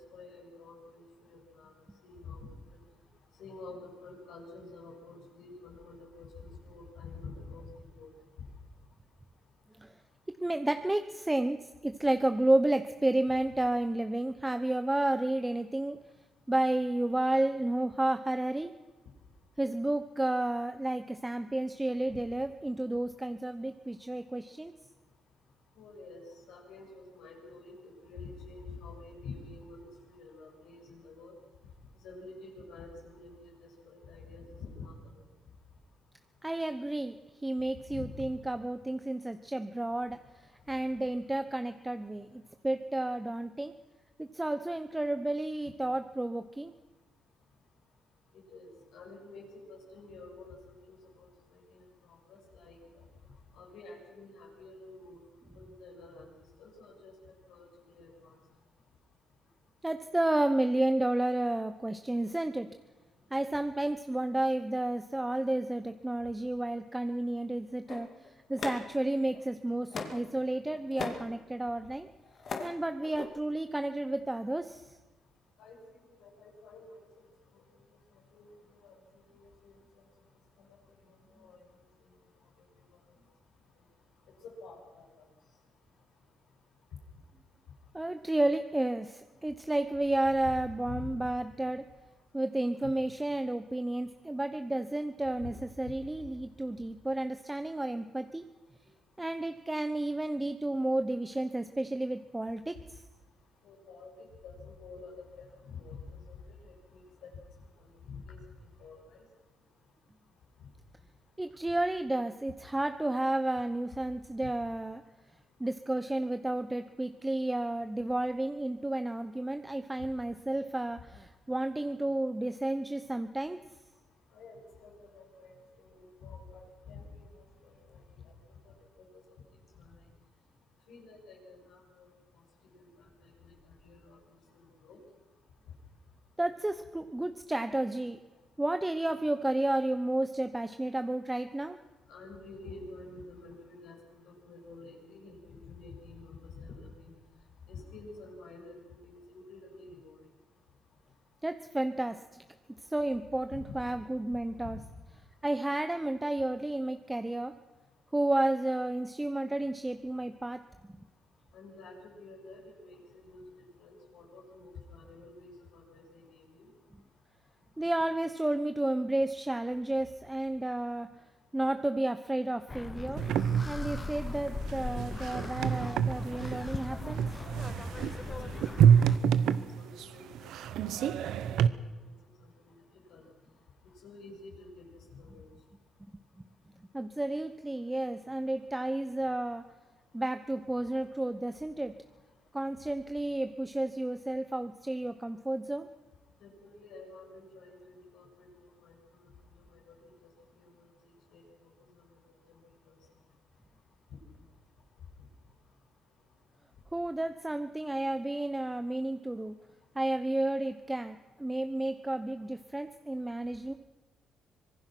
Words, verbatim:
why I love history and travel, seeing how different, seeing how different cultures have approached these fundamental questions over time and across the globe. It may, that makes sense. It's like a global experiment uh, in living. Have you ever read anything by Yuval Noah Harari? His book, uh, like Sapiens, really delve into those kinds of big picture questions. Oh yes, Sapiens was mind-blowing. It really changed how I view human history and our place in the world. His ability to balance simplicity and desperate ideas is remarkable. I agree. He makes you think about things in such a broad and interconnected way. It's a bit uh, daunting. It's also incredibly thought provoking. It is, and it makes you question your own assumptions about society and progress. Like, uh, are we actually happier humans than our ancestors, or just technologically advanced? That's the million dollar uh, question, isn't it? I sometimes wonder if there's all this uh, technology, while convenient, is it uh, this actually makes us more isolated. We are connected online, and but we are truly connected with others. I feel like I find myself scrolling through social media and feeling a strange sense of disconnect. I don't know everything about everyone else. It's a powerful balance. Uh, It really is. It's like we are uh, bombarded with information and opinions, but it doesn't uh, necessarily lead to deeper understanding or empathy. And it can even lead to more divisions, especially with politics. Oh, politics, that's a whole other kind of world, isn't it? It feels like it's becoming increasingly polarized. It really does. It's hard to have a nuanced uh, discussion without it quickly uh, devolving into an argument. I find myself uh, wanting to dissent sometimes. I understand that I'm trying to stay informed, but it can be emotionally draining. I prefer to focus on things where I feel like I can have more positive impact, like my career or personal growth. That's a sc- good strategy. What area of your career are you most uh, passionate about right now? I'm really enjoying the mentoring aspect of my role lately, helping junior team members developing their skills and wider recruiting is incredibly rewarding. That's fantastic. It's so important to have good mentors. I had a mentor early in my career who was uh, instrumental in shaping my path. I'm glad to hear that it makes a huge difference. What was the most valuable piece of advice they gave you? They always told me to embrace challenges and uh, not to be afraid of failure. And they said that uh, the, where uh, the real learning happens. That sounds great. It's so You see? rewarding when someone embraces something difficult. It's so easy to get discouraged. Absolutely, yes. And it ties uh, back to personal growth, doesn't it? Constantly pushes yourself outside your comfort zone. Definitely, I have been trying to incorporate more mindfulness into my routine, just a few minutes each day to focus on my breath and be present. Oh, that's something I have been uh, meaning to do. I have heard it can may make a big difference in managing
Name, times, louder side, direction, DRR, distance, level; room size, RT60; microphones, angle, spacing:
voice 1, 0.0-1.7 2.0-2.5 3.4-7.6 7.9-8.1 25.8-26.2 26.5-31.3 32.0-33.5 33.9-34.9 37.9-38.3 48.5-53.0 53.5-55.2 55.6-56.3 56.6-57.1 57.5-58.3 75.6-77.0 77.5-77.6 78.3-78.5 78.8-79.0 79.3-79.8 81.3-81.6 84.4-85.1 90.4-90.5 90.8-91.1 95.4-95.5 103.6-106.0 106.3-107.3 108.0-108.4 108.8-109.2 110.6-110.7 124.3-125.5 125.8-126.6 126.9-128.3 128.6-128.7 129.8-130.0 130.9-132.1 132.7-132.9 133.2-133.5 133.8-134.2 134.5-135.0 142.1-144.0 144.2-147.1 147.7-150.1 153.5-153.8 154.6-154.7 161.5-163.4 163.8-166.7 178.4-179.4 179.7-181.2 181.7-181.8 182.0-182.1 182.4-182.7 183.1-183.3 184.0-185.5 196.4-199.2 199.7-200.1 200.6-200.7 201.0-201.4 201.9-202.0 202.5-202.6 202.9-203.0, left 3 dB, 85° left, -2 dB, 7.6 m, -49 dB
voice 2, 10.4-11.6 11.8-16.0 16.5-18.7 19.6-24.7 36.4-37.2 37.4-40.2 40.7-43.7 44.2-46.7 59.8-62.7 63.3-68.1 68.5-72.1 72.6-74.8 87.9-91.8 92.3-98.4 99.2-103.0 111.4-115.0 115.6-123.6 136.4-138.2 138.6-141.8 151.4-152.4 152.9-154.8 155.4-157.5 158.1-160.6 167.8-171.1 171.5-173.2 173.6-177.2 186.0-186.1 186.9-189.6 190.1-191.9 192.5-195.9 206.9-209.5 209.9-213.7, right 1 dB, 10° right, 9 dB, 0.9 m, -31 dB
sound 1, 67.9-69.4 69.9-70.3 70.7-71.3 72.1-72.7 73.0-73.2, left 4 dB, 50° left, 2.5 m, -38 dB
sound 2, 172.7-179.2, left 3 dB, 25° left, 0.8 m, -39 dB
sound 3, 173.2-181.7, right 8 dB, 80° right, 0.8 m, -28 dB
25.0 x 18.5 x 6.2 m, 1.2 s
cardioid pair, 90°, 0 cm